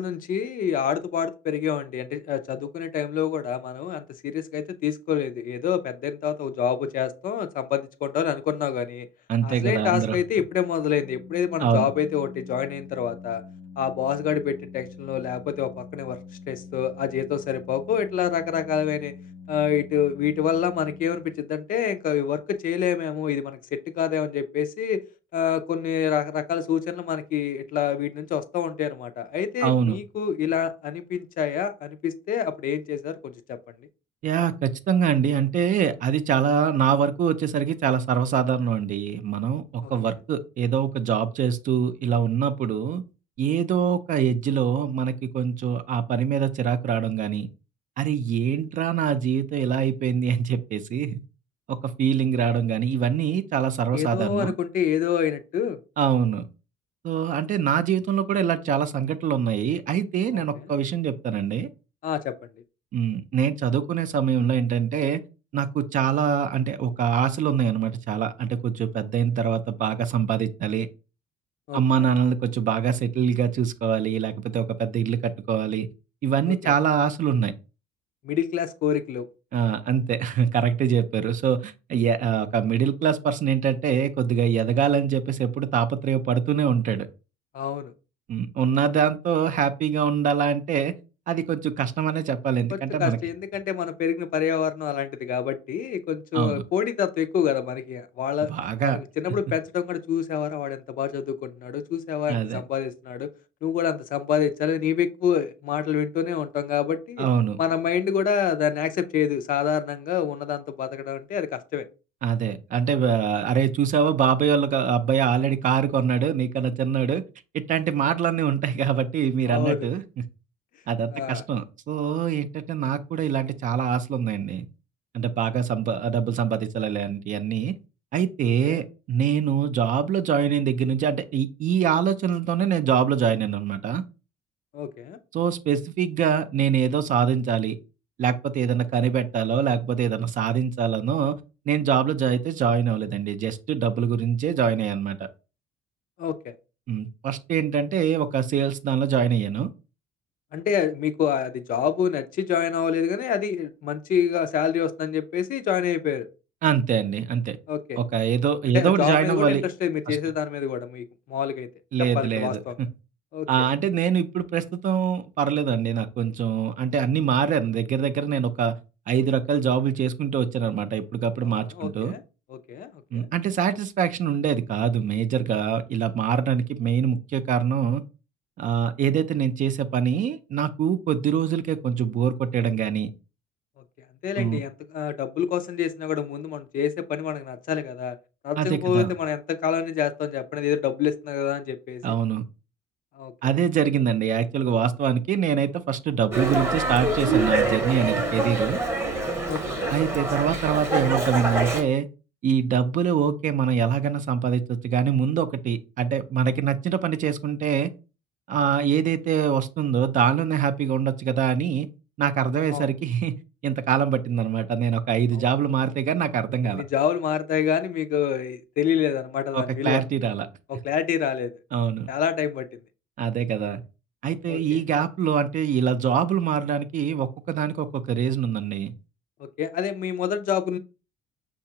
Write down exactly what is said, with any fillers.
నుంచి ఆడుతూ పాడుతూ పెరిగామండి. అంటే ఆహ్, చదువుకునే టైంలో గూడా మనం అంత సీరియస్‌గా అయితే తీసుకోలేదు. ఏదో పెద్దయిన తర్వాత ఒక జాబ్ చేస్తాం, సంపాదించుకుంటాం అని అనుకున్నాం గానీ, అంతే అసలైన గదా! టాస్క్ అందరూ. అయితే ఇప్పుడే మొదలైంది. ఎప్పుడైతే మనం అవును. జాబ్ అయితే ఒకటి జాయిన్ అయిన తర్వాత, ఆ బాస్ గాడు పెట్టిన టెన్షన్‌లో లేకపోతే ఒక పక్కనే వర్క్ స్ట్రెస్సు, ఆ జీతం సరిపోకు ఇట్లా రకరకాలమైన ఆహ్, ఇటు వీటి వల్ల మనకేమనిపించిద్దంటే, ఇంకా ఈ వర్క్ చేయలేమేమో, ఇది మనకి సెట్ కాదేమో అని జెప్పేసి ఆహ్, కొన్ని రకరకాల సూచనలు మనకి ఇట్లా వీటి నుంచి వస్తా ఉంటాయనమాట. అయితే అవును. మీకు ఇలా అనిపించాయా? అనిపిస్తే అప్పుడేం చేశారు కొంచెం చెప్పండి? యాహ్! ఖచ్చితంగా అండి. అంటే అది చాలా నా వరకు వచ్చేసరికి చాలా సర్వసాధారణం అండి. మనం ఒక ఓకే. వర్క్ ఏదో ఒక జాబ్ చేస్తూ ఇలా ఉన్నప్పుడు ఏదో ఒక ఎడ్జ్‌లో మనకి కొంచెం ఆ పని మీద చిరాకు రావడం గాని, అరే! ఏంట్రా నా జీవితం ఇలా అయిపోయింది అని చెప్పేసి ఒక ఫీలింగ్ రావడం గాని, ఇవన్నీ చాలా ఏదో సర్వసాధారణం. అనుకుంటే ఏదో అయినట్టు అవును. సో, అంటే నా జీవితంలో కూడా ఇలా చాలా సంఘటనలున్నాయి. అయితే ఓకే. నేనొక్క విషయం చెప్తానండి. ఆ! చెప్పండి. హ్మ్. నేను చదువుకునే సమయంలో ఏంటంటే, నాకు చాలా అంటే ఒక ఆశలున్నాయన్నమాట చాలా. అంటే కొంచెం పెద్దయిన తర్వాత బాగా సంపాదించాలి. అమ్మా, ఓకే. నాన్నలని కొంచెం బాగా సెటిల్‌గా చూసుకోవాలి. లేకపోతే ఒక పెద్ద ఇల్లు కట్టుకోవాలి. ఇవన్నీ ఓకే. చాలా ఆశలున్నాయి. మిడిల్ క్లాస్ కోరికలు. ఆ! అంతే. కరెక్ట్‌గా జెప్పారు. సో, య ఆహ్, ఒక మిడిల్ క్లాస్ పర్సన్ ఏంటంటే, కొద్దిగా ఎదగాలని చెప్పేసి ఎప్పుడు తాపత్రయ పడుతూనే ఉంటాడు. అవును. హ్మ్. ఉన్న దాంతో హ్యాపీగా ఉండాలా అంటే, అది కొంచెం కష్టమనే చెప్పాలి. కొంచెం ఎందుకంటే కష్టం. మనకి ఎందుకంటే మనం పెరిగిన పర్యావరణం అలాంటిది గాబట్టి, కొంచెం అవును. పోటీతత్వం ఎక్కువ గదా మనకి. వాళ్ళ బాగా. మనకి చిన్నప్పుడు పెంచడం కూడా చూసావారా వాడెంత బా చదువుకుంటున్నాడు, చూసావా ఎంత అదే. సంపాదిస్తున్నాడు, నువ్వు గూడా అంత సంపాదించాలి. నీవెక్కువ మాటలు వింటూనే ఉంటాం గాబట్టి, అవును. మన మైండ్ గూడా దాన్ని యాక్సెప్ట్ చేయదు. సాధారణంగా ఉన్నదాంతో బతకడం అంటే అది కష్టమే. అదే. అంటే వ అరేయ్! చూసావా బాబాయ్ వాళ్ళ క అబ్బాయి ఆల్రెడీ కారు కొన్నాడు. నీకన్నా చిన్నోడు. ఇట్లాంటి మాటలన్నీ ఉంటాయి కాబట్టి అవును. మీరన్నట్టు అదంతా ఆ! కష్టం. సో, ఏంటంటే నాకు కూడా ఇలాంటి చాలా ఆశలున్నాయండి. అంటే బాగా సంపా డబ్బులు సంపాదించాలి ఇలాంటియన్నీ. అయితే ఓకే. నేను జాబ్‌లో జాయిన్ అయిన దగ్గర నుంచి అంటే ఈ ఈ ఆలోచనలతోనే నేను జాబ్‌లో జాయిన్ అయ్యాననమాట. ఓకే. సో, స్పెసిఫిక్‌గా నేనేదో సాధించాలి. లేకపోతే ఏదన్నా కనిపెట్టాలో, లేకపోతే ఏదన్నా సాధించాలనో నేను జాబ్‌లో జా అయితే జాయిన్ అవ్వలేదండి. జస్ట్ డబ్బుల గురించే జాయిన్ అయ్యాననమాట. ఓకే. హ్మ్. ఫస్ట్ ఏంటంటే ఒక సేల్స్ దానిలో జాయిన్ అయ్యాను. అంటే మీకు అది జాబు నచ్చి జాయిన్ అవ్వలేదు గానీ, అది మంచిగా సాలరీ వస్తుందని జెప్పేసి జాయిన్ అయిపోయారు. అంతే అండి. అంతే. ఓకే. ఒక ఏదో అంటే ఏదో ఒకటి జాబ్ మీద జాయిన్ గూడా అవ్వాలి ఇంట్రెస్ట్ లేదు మీరు ఫస్ట్. చేసే దాని మీద గూడా మీకు మామూలుగా అయితే లేదు. చెప్పాలంటే లేదు. వాస్తవంగా. ఆ! ఓకే. అంటే నేను ఇప్పుడు ప్రస్తుతం పర్లేదండి. నాకు కొంచెం అంటే అన్నీ మారాను. దగ్గర దగ్గర నేనొక ఐదు రకాల జాబులు చేసుకుంటూ వచ్చాననమాట. ఎప్పటికప్పుడు అవునా? మార్చుకుంటూ. ఓకే. ఓకే. ఓకే. హ్మ్. అంటే సాటిస్ఫాక్షన్ ఉండేది కాదు మేజర్‌గా. ఇలా మారడానికి మెయిన్ ముఖ్య కారణం ఆహ్, ఏదైతే నేను చేసే పని నాకు కొద్ది రోజులకే కొంచెం బోర్ కొట్టేయడం గాని ఓకే. అంతేలెండి. హ్మ్. ఎంత ఆహ్, డబ్బుల కోసం చేసినా గూడా ముందు మనం చేసే పని మనకు నచ్చాలి గదా! అదే కదా! నచ్చకపోతే మనం ఎంత కాలాన్ని చేస్తాం చెప్పండి. ఏదో డబ్బులిస్తున్నారు గదా! అని చెప్పేసి. అవును. ఓకే. అదే జరిగిందండి. యాక్చువల్‌గా వాస్తవానికి నేనైతే ఫస్ట్ డబ్బుల గురించే స్టార్ట్ చేశాను నా జర్నీ అనేది కెరీరు. ఓకే. అయితే తర్వాత తర్వాత ఏమర్థమైందంటే, ఈ డబ్బులు ఓకే. మనం ఎలాగైనా సంపాదించొచ్చు గానీ ముందొకటి అంటే మనకి నచ్చిన పని చేసుకుంటే ఆహ్, ఏదైతే వస్తుందో దానిలోనే హ్యాపీగా ఉండొచ్చు కదా! అని అవును. నాకర్థమయ్యేసరికి ఇంతకాలం పట్టిందనమాట. నేనొక ఐదు అవును. జాబ్‌లు మారితే గాని నాకర్థం కాల. ఇన్ని జాబులు మారతాయి గానీ మీకు తెలియలేదనమాట దాని ఒక విలువ. క్లారిటీ రాలా. ఒక క్లారిటీ రాలేదు. అవును. చాలా టైం పట్టింది. అదే కదా! అయితే ఈ ఓకే. గ్యాప్‌లో అంటే ఇలా జాబులు మారడానికి ఒక్కొక్క దానికి ఒక్కొక్క రీజన్ ఉందండి. ఓకే. అదే మీ మొదటి జాబ్ గురించి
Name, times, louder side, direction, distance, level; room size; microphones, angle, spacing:
voice 1, 0.0-9.1 9.4-13.4 13.8-16.2 16.5-19.1 19.5-25.0 25.3-33.6 39.8-39.9 53.9-55.8 60.3-60.7 62.0-62.3 71.7-72.1 76.6-76.7 78.2-79.3 87.5-87.9 92.7-98.5 98.8-103.3 103.6-107.3 107.6-111.9 119.5-119.9 121.1-121.4 128.6-128.8 134.7-135.2 146.2-146.5 150.5-156.3 157.7-158.0 158.7-161.7 162.0-162.8 163.3-163.7 171.4-172.2 172.5-173.3 184.2-188.2 188.4-192.1 193.2-193.3 199.5-199.9 212.7-212.9 215.3-215.5 216.6-220.0 220.7-221.5 222.1-222.7 224.5-224.6 229.4-230.8, left 8 dB, 55° left, 0.5 m, -27 dB
voice 2, 9.3-10.2 11.6-11.9 29.6-30.0 34.2-43.0 43.4-47.5 48.0-51.2 51.7-54.5 56.0-56.4 57.0-61.7 62.9-65.2 65.5-70.9 71.7-75.9 76.2-77.5 79.5-87.1 88.3-90.9 91.3-93.2 96.3-96.6 98.5-99.0 102.3-102.6 107.2-107.6 112.2-117.2 117.5-120.0 120.9-124.7 125.1-127.8 128.1-134.0 135.3-137.8 138.2-141.4 141.7-145.3 146.9-149.7 156.6-157.6 158.0-159.6 160.1-160.2 161.9-162.9 163.5-168.8 169.1-172.1 173.1-178.0 178.6-183.1 184.4-184.6 188.6-189.1 192.0-192.4 193.4-198.8 199.9-202.1 202.4-207.9 208.5-211.9 212.2-213.4 213.6-216.8 219.5-220.5 221.7-222.1 223.2-223.8 224.2-228.9, right 8 dB, 50° right, 0.4 m, -24 dB
Organ, 10.9-21.7, left 5 dB, 90° left, 0.8 m, -44 dB
Dog, 196.3-201.8, right 2 dB, 15° right, 0.8 m, -25 dB
5.6 x 2.3 x 2.8 m
cardioid pair, 110°, 17 cm